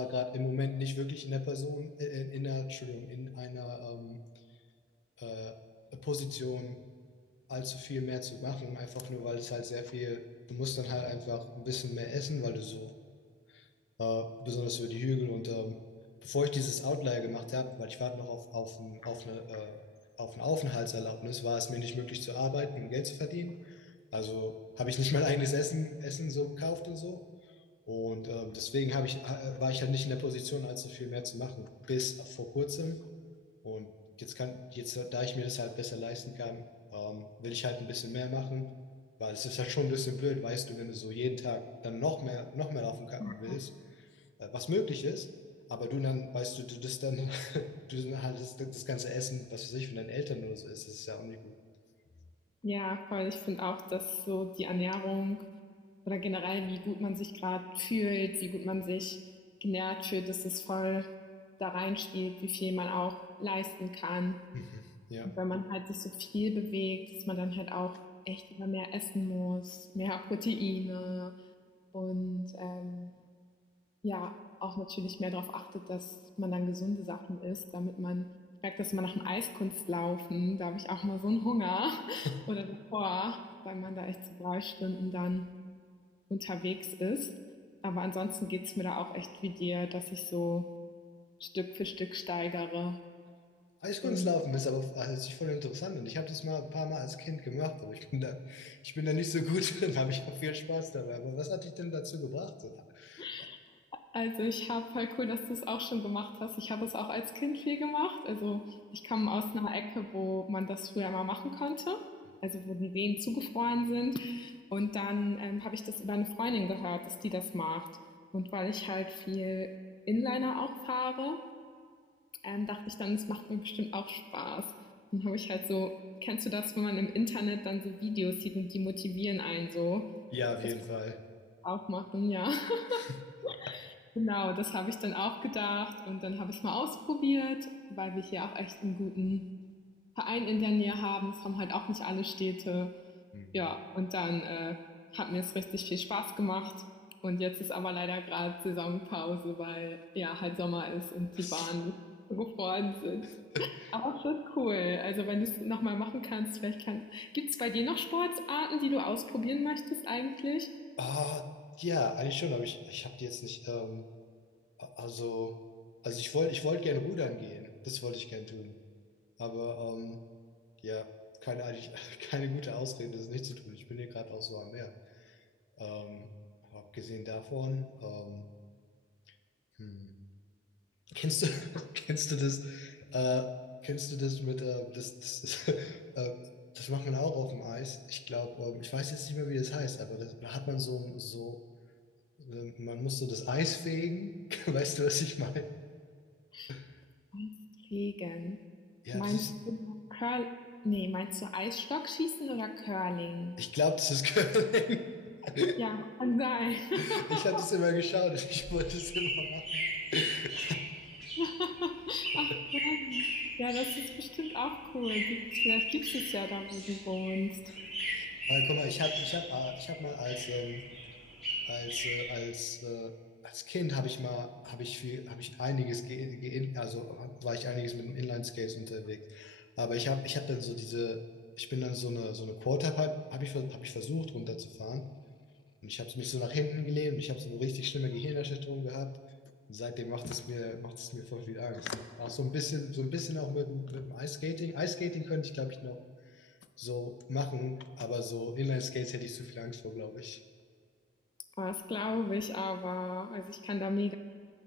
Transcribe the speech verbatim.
grad im Moment nicht wirklich in der Person äh, äh, in der Entschuldigung, in einer, ähm, äh, Position allzu viel mehr zu machen, einfach nur, weil es halt sehr viel du musst dann halt einfach 'n bisschen mehr essen, weil du so äh, besonders über die Hügel und, ähm, bevor ich dieses Outlier gemacht habe, weil ich warte noch auf auf 'n auf 'ne äh, auf 'ne Aufenthaltserlaubnis, war es mir nicht möglich zu arbeiten und Geld zu verdienen. Also, habe ich nicht mein eigenes Essen Essen so gekauft und so. Und, ähm, deswegen habe ich ha war ich halt nicht in der Position, allzu viel mehr zu machen, bis vor Kurzem. Und jetzt kann jetzt, äh, da ich mir das halt besser leisten kann, ähm, will ich halt 'n bisschen mehr machen, weil es ist halt schon 'n bisschen blöd, weißt du, wenn du so jeden Tag dann noch mehr noch mehr laufen kann willst, äh, was möglich ist, aber du dann weißt du, du das dann du dann halt das das ganze Essen, was weiß ich, von deinen Eltern oder so isst, das ist ja auch nicht gut. Ja, voll. Ich finde auch, dass so die Ernährung oder generell, wie gut man sich gerade fühlt, wie gut man sich genährt fühlt, dass es voll da reinspielt, wie viel man auch leisten kann. Mhm. Ja. Und wenn man halt sich so viel bewegt, dass man dann halt auch echt immer mehr essen muss, mehr Proteine und ähm, ja, auch natürlich mehr darauf achtet, dass man dann gesunde Sachen isst, damit man ich merke das immer nach dem Eiskunstlaufen, da habe ich auch mal so einen Hunger oder davor, weil man da echt so drei Stunden dann unterwegs ist. Aber ansonsten geht es mir da auch echt wie dir, dass ich so Stück für Stück steigere. Und Eiskunstlaufen ist aber hört sich voll interessant und ich habe das mal ein paar Mal als Kind gemacht, aber ich bin da ich bin da nicht so gut drin, habe ich auch viel Spaß dabei. Aber was hat dich denn dazu gebracht so? Also ich habe voll cool, dass du es auch schon gemacht hast. Ich habe es auch als Kind viel gemacht. Also ich komme aus einer Ecke, wo man das früher mal machen konnte, also wo die Seen zugefroren sind. Und dann ähm, habe ich das über eine Freundin gehört, dass die das macht. Und weil ich halt viel Inliner auch fahre, ähm, dachte ich dann, es macht mir bestimmt auch Spaß. Dann habe ich halt so, kennst du das, wenn man im Internet dann so Videos sieht und die motivieren einen so? Ja, auf jeden Fall. Auch machen, ja. Genau, das habe ich dann auch gedacht und dann habe ich es mal ausprobiert, weil wir hier auch echt einen guten Verein in der Nähe haben. Es haben halt auch nicht alle Städte. Ja, und dann äh, hat mir es richtig viel Spaß gemacht. Und jetzt ist aber leider gerade Saisonpause, weil ja halt Sommer ist und die Bahnen gefroren sind. Aber schon cool. Also wenn du es nochmal machen kannst, vielleicht kann. Gibt es bei dir noch Sportarten, die du ausprobieren möchtest eigentlich? Ah, ja, eigentlich schon, aber ich, ich habe die jetzt nicht. Ähm, also, also ich wollte ich wollt gerne rudern gehen. Das wollte ich gerne tun. Aber ähm, ja, keine, eigentlich, keine gute Ausrede, das nicht zu tun. Ich bin hier gerade auch so am Meer. Ähm, abgesehen davon, ähm, hm. Kennst du, kennst du das, äh, kennst du das mit, äh, das, das, das, äh, das macht man auch auf dem Eis. Ich glaube, ähm, ich weiß jetzt nicht mehr, wie das heißt, aber das, da hat man so, so, äh, man muss so das Eis fegen. Weißt du, was ich meine? Fegen. Ja, das Meinst ist, du Curl? Nee, meinst du Eisstockschießen oder Curling? ich glaube, das ist Curling. Ja, kann sein. Ich habe das immer geschaut, ich wollte es immer machen. Ach, Curling. Ja, das ist bestimmt auch cool. Gibt's- Vielleicht gibt es ja da, wo du wohnst. Weil, guck mal, ich habe ich hab, äh, ich hab mal als, ähm, als, äh, als, äh, als Kind habe ich mal, habe ich viel, habe ich einiges, ge, ge, also war ich einiges mit dem Inline-Skates unterwegs. Aber ich habe ich hab dann so diese, ich bin dann so eine, so eine Quarterpipe, habe ich, ver- hab ich versucht runterzufahren. Und ich habe mich so nach hinten gelehnt und ich habe so eine richtig schlimme Gehirnerschütterung gehabt. Und seitdem macht es mir, macht es mir voll viel Angst. Auch so ein bisschen, so ein bisschen auch mit, dem- mit dem Ice-Skating. Ice-Skating könnte ich, glaube ich, noch so machen, aber so Inline-Skates hätte ich zu viel Angst vor, glaube ich. Oh, das glaube ich aber. Also ich kann da mega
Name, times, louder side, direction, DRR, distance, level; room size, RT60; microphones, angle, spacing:
voice 1, 0.0-4.2 5.2-5.6 5.9-6.8 7.5-10.2 10.5-12.9 14.0-15.8 16.2-19.9 20.2-23.9 24.1-27.2 27.9-33.0 33.6-33.9 34.2-36.6 36.9-38.7 39.2-43.7 44.4-45.3 45.7-51.5 64.5-64.8 65.1-65.3 82.1-82.4 93.8-103.3 130.3-131.2 132.9-133.1 143.3-143.5 151.4-151.7 153.5-153.7 161.0-161.5 161.8-164.1 164.8-165.6 166.0-168.7 169.4-170.2 170.8-171.1 171.4-174.9 175.8-176.3 176.7-178.4 179.8-180.1 181.1-183.5 183.8-186.4 186.7-191.6 192.4-195.7 196.7-196.9 199.0-199.5 203.6-205.1 205.4-205.8 206.9-209.8 210.1-210.8 212.5-212.6 218.0-220.9 221.7-223.1 223.4-231.2 231.6-235.1 235.8-239.1 239.7-246.0 246.8-250.4, left 4 dB, 85° left, 11 dB, 0.5 m, -35 dB
voice 2, 43.2-43.6 52.6-55.4 56.1-59.2 59.6-61.1 61.6-64.4 65.2-68.0 68.3-71.3 71.9-73.1 74.0-74.4 74.6-78.3 78.6-83.4 83.6-85.4 86.3-87.3 87.8-90.7 91.4-93.0 94.0-94.3 103.2-103.6 103.9-112.0 112.4-117.9 118.3-119.7 120.1-121.4 122.4-124.7 125.1-125.9 126.2-130.1 131.6-133.1 133.4-139.4 140.2-142.9 143.5-144.8 145.1-146.7 147.2-152.0 152.3-153.3 153.6-160.7 196.5-196.7 197.3-197.5 197.9-198.6 199.1-200.5 200.8-203.6 205.8-207.7 211.4-213.3 213.6-217.6 251.6-254.2, left 3 dB, 25° left, 10 dB, 0.3 m, -34 dB
sound 1, 208.4-217.5 217.7-220.0 220.2-222.3, left 1 dB, ahead, 2.1 m, -36 dB
8.5 x 6.5 x 5.7 m, 2.1 s
head